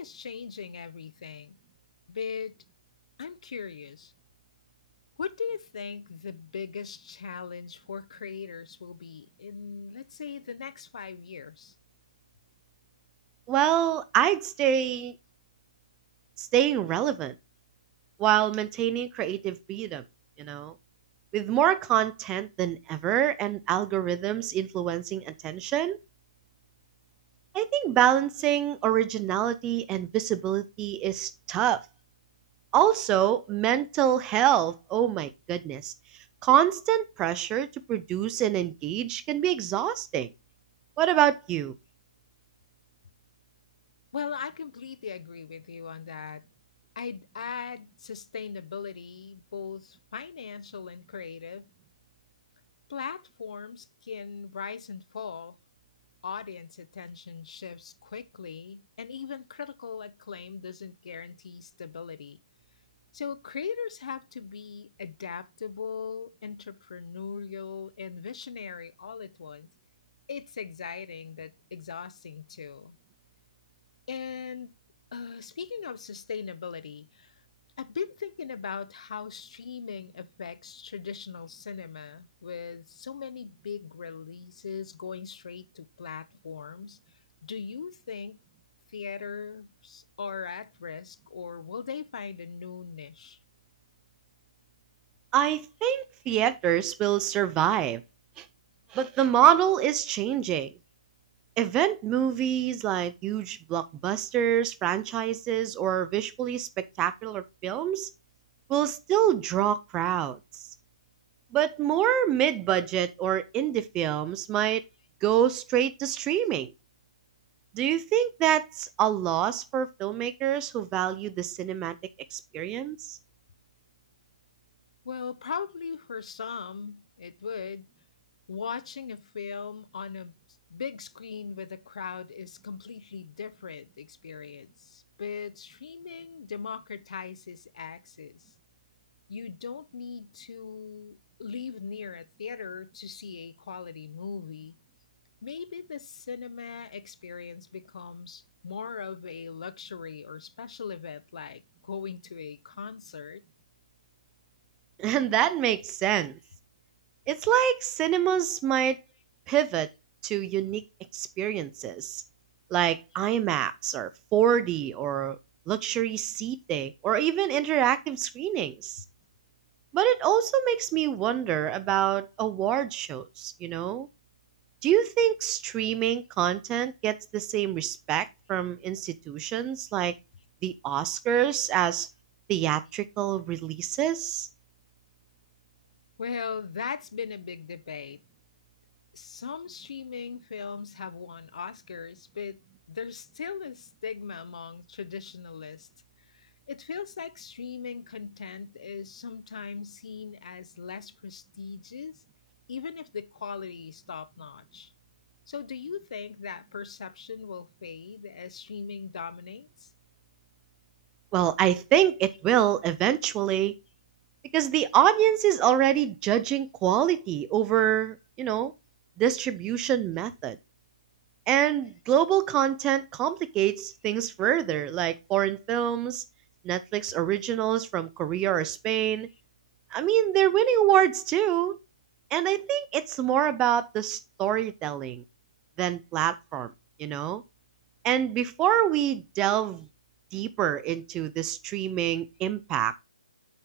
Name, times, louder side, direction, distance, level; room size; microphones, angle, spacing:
voice 1, 0.0-1.6 2.1-2.6 3.2-4.1 5.2-11.7 44.1-46.4 47.0-51.7 52.9-55.6 56.2-62.4 63.1-69.7 70.3-73.0 74.1-74.7 75.1-77.3 77.8-87.0 87.4-88.4 88.9-93.4 125.0-127.9 128.5-130.3 130.7-138.4 139.3-144.7 145.4-153.4 186.2-188.2 189.1-192.6 192.9-195.9 196.3-202.2 202.7-204.9 205.5-209.9, left 6 dB, 60° left, 0.7 m, -39 dB
voice 2, 13.5-15.1 16.4-17.3 18.2-20.0 20.4-20.7 21.3-26.0 27.5-31.8 32.7-35.9 36.4-40.3 41.0-41.7 95.3-98.0 98.4-98.5 98.9-100.7 101.6-108.1 108.7-110.4 111.5-114.8 115.2-116.7 117.7-121.9 122.3-123.2 155.0-156.4 157.3-159.0 159.5-159.9 160.2-160.8 161.1-162.2 162.7-165.4 165.7-169.0 169.9-174.1 174.8-180.1 180.6-182.1 182.5-184.5 211.3-213.7 214.5-218.7 219.2-220.6 221.5-226.2 226.6-229.3 229.9-231.8 232.3-235.2 235.8-236.7 237.0-237.4 238.0-239.9 240.3-242.9, right 11 dB, 20° right, 0.5 m, -26 dB
8.0 x 5.6 x 3.2 m
figure-of-eight pair, 140°, 4 cm